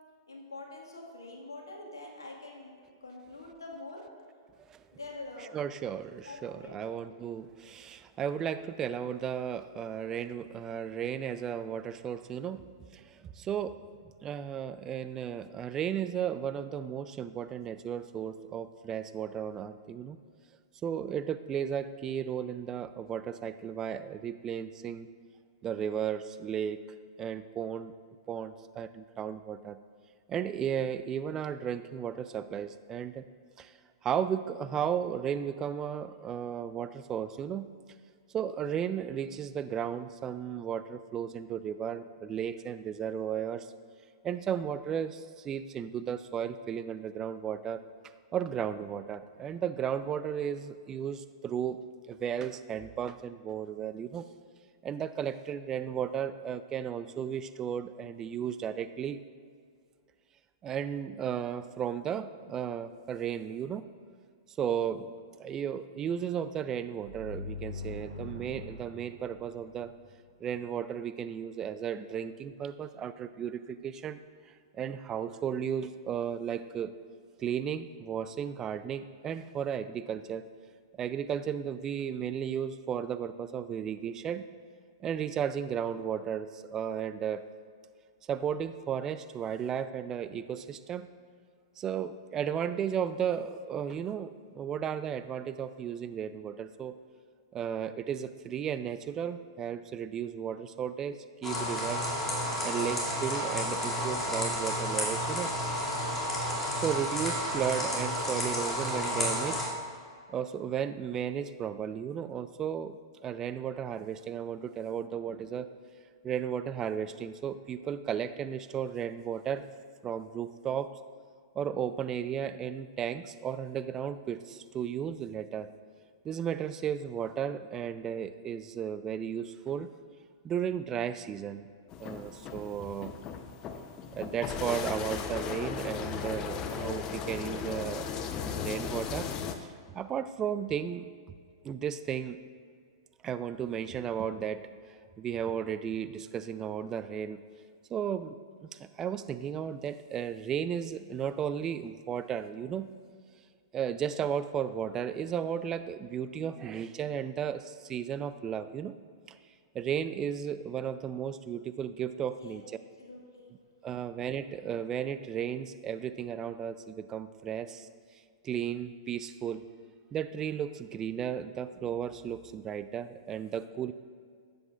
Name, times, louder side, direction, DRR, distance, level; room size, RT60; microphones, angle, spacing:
voice 1, 0.3-2.7 3.0-4.0 4.9-5.6 6.2-6.8 162.4-162.6 163.0-163.5, left 2 dB, 85° left, -1 dB, 1.6 m, -45 dB
voice 2, 5.5-12.6 12.9-13.8 14.2-20.2 20.8-25.1 25.6-26.8 27.2-27.9 28.3-29.8 30.3-33.2 33.6-33.7 34.0-37.7 38.3-43.7 44.2-47.8 48.3-51.8 52.1-54.3 54.8-59.2 60.6-63.9 64.6-69.9 70.4-74.2 74.7-77.0 77.4-80.5 81.0-84.4 85.0-87.4 88.3-91.1 91.8-97.0 97.5-102.1 102.6-105.6 106.8-109.7 110.3-115.7 116.2-119.7 120.0-120.9 121.6-125.7 126.2-129.9 130.4-131.7 132.0-133.2 134.1-138.1 138.6-139.3 139.6-141.1 141.6-142.4 143.2-144.7 145.2-147.4 147.9-152.9 153.7-159.0 159.3-159.4 159.7-162.6 163.8-167.9 168.4-169.6 170.1-173.9, right 8 dB, 25° right, 12 dB, 0.4 m, -34 dB
sound 1, 67.0-70.6, left 3 dB, 75° right, 1.9 m, -43 dB
sound 2, 101.4-109.6, equal, 15° left, 2.2 m, -31 dB
sound 3, 131.9-139.5, left 6 dB, 30° left, 0.6 m, -36 dB
13.0 x 7.8 x 2.4 m, 2.1 s
hypercardioid pair, 110°, 2 cm